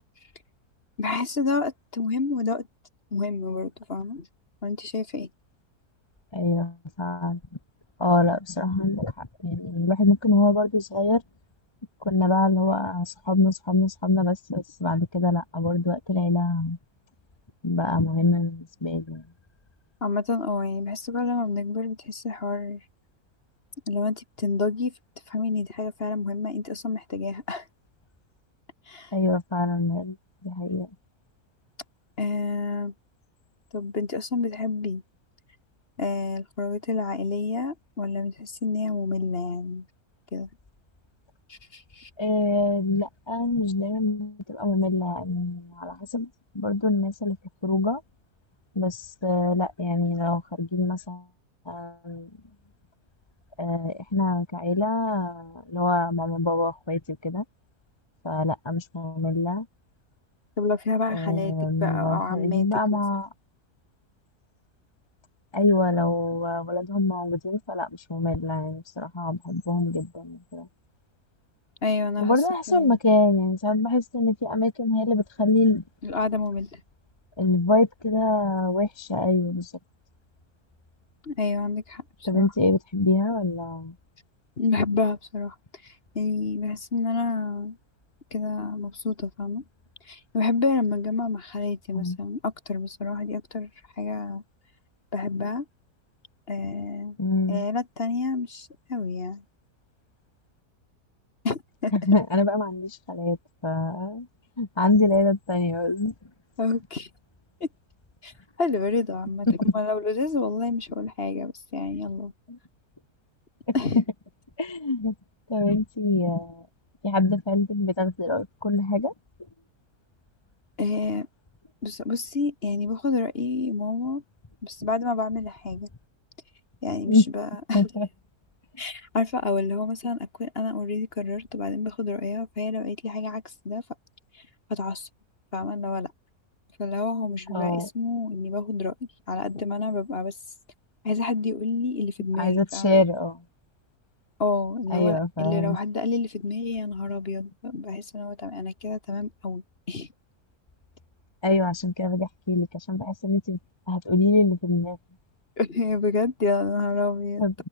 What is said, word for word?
بحس ده وقت مهم وده وقت مهم برضه، فاهمة؟ وانت شايفة ايه؟ ايوه فعلا. اه لا بصراحة عندك حق، يعني الواحد ممكن وهو برضه صغير كنا بقى اللي هو صحابنا صحابنا صحابنا بس بس بعد كده لا، برضه وقت العيلة بقى مهم بالنسبة لي. عامة اه يعني بحس بقى لما بنكبر بتحسي حوار، لو انت بتنضجي فبتفهمي ان دي حاجة فعلا مهمة انت اصلا محتاجاها. ايوه فعلا، دي حقيقة. آه. طب انت اصلا بتحبي آه الخروجات العائلية ولا بتحسي ان هي مملة يعني كده؟ إيه لا، مش دايما بتبقى مملة يعني، على حسب برضو الناس اللي في الخروجة. بس آه لا يعني لو خارجين مثلا، آه احنا كعيلة، آه، اللي هو ماما بابا واخواتي وكده، فلا مش مملة. طب لو فيها بقى خالاتك آه بقى او لو خارجين بقى عماتك مثلا؟ مع، ايوه لو ولادهم موجودين فلا مش مملة يعني، بصراحة بحبهم جدا وكده. ايوه انا وبرضه حاسة على حسب كده. المكان، يعني ساعات بحس ان في اماكن هي اللي بتخلي القعدة مملة. الفايب كده وحشة. ايوه بالظبط. ايوه عندك حق طب انت بصراحة. ايه، بتحبيها ولا؟ بحبها بصراحة، يعني بحس ان انا كده مبسوطة، فاهمة؟ بحب لما اتجمع مع خالاتي مم. مثلا اكتر بصراحة، دي اكتر حاجة بحبها. آه. مم. العيلة التانية مش قوي يعني. انا بقى ما عنديش خالات، ف عندي العيلة التانية بس. اوكي. حلو رضا، عامة هما لو لذيذ والله مش هقول حاجة، بس يعني يلا. طب انت في حد في عيلتك بتاخدي رأيه في كل حاجة؟ آه. بص بصي يعني باخد رأي ماما بس بعد ما بعمل حاجة، يعني مش بقى عارفة، او اللي هو مثلا اكون انا اوريدي قررت وبعدين باخد رأيها، فهي لو قالت لي حاجة عكس ده فهتعصب، فاهمة اللي هو لأ. فاللي هو هو مش بيبقى اه، اسمه اني باخد رأي على قد ما انا ببقى بس عايزة حد يقول لي اللي في دماغي، عايزة فاهمة؟ تشير، اه. اه اللي هو لأ، ايوه اللي لو فاهم. حد قال لي اللي في دماغي يا نهار ابيض، بحس ان هو تمام، انا كده تمام قوي. ايوه عشان كده باجي احكي لك، عشان بحس ان انت هتقولي لي اللي في دماغي. بجد يا نهار ابيض.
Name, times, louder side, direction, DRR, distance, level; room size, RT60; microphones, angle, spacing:
voice 1, 1.0-2.7 3.1-4.3 4.6-5.3 20.0-22.8 23.9-24.9 25.3-27.6 28.9-29.1 32.2-32.9 33.7-35.0 36.0-39.9 40.3-40.5 41.5-42.1 60.6-61.5 61.8-63.0 71.8-72.4 72.7-73.0 76.0-76.8 81.2-82.0 82.3-82.5 84.6-85.6 85.8-87.8 88.3-89.6 90.1-93.7 94.0-94.4 95.1-95.7 96.5-97.2 97.5-99.4 101.4-101.9 106.6-107.1 107.6-107.7 108.2-108.3 108.6-109.5 109.7-112.3 113.7-114.0 120.8-121.3 121.8-124.2 124.6-125.9 126.8-127.9 128.8-133.8 134.7-135.1 135.5-136.1 136.8-138.9 139.3-140.3 141.0-142.9 144.4-150.1 155.6-157.4, left 4 dB, 40° left, 1.9 m, -28 dB
voice 2, 6.3-7.4 8.0-11.2 12.0-16.8 17.6-19.2 29.1-30.2 30.4-30.9 42.2-46.3 46.5-47.4 47.6-48.0 48.7-51.2 51.7-52.3 53.6-57.4 58.2-59.7 61.1-63.3 65.5-70.7 72.2-75.8 77.4-79.7 82.2-83.9 91.9-92.2 97.2-97.6 101.9-103.4 103.6-104.3 104.6-106.1 109.5-109.7 112.5-112.6 113.7-114.0 114.6-115.1 115.5-116.6 117.0-119.1 127.1-127.3 127.7-128.1 137.5-137.9 142.4-143.4 144.9-145.8 151.4-153.6 153.9-155.0 157.4-157.5, left 2 dB, 20° left, 1.1 m, -24 dB
open air
omnidirectional pair, 1.7 m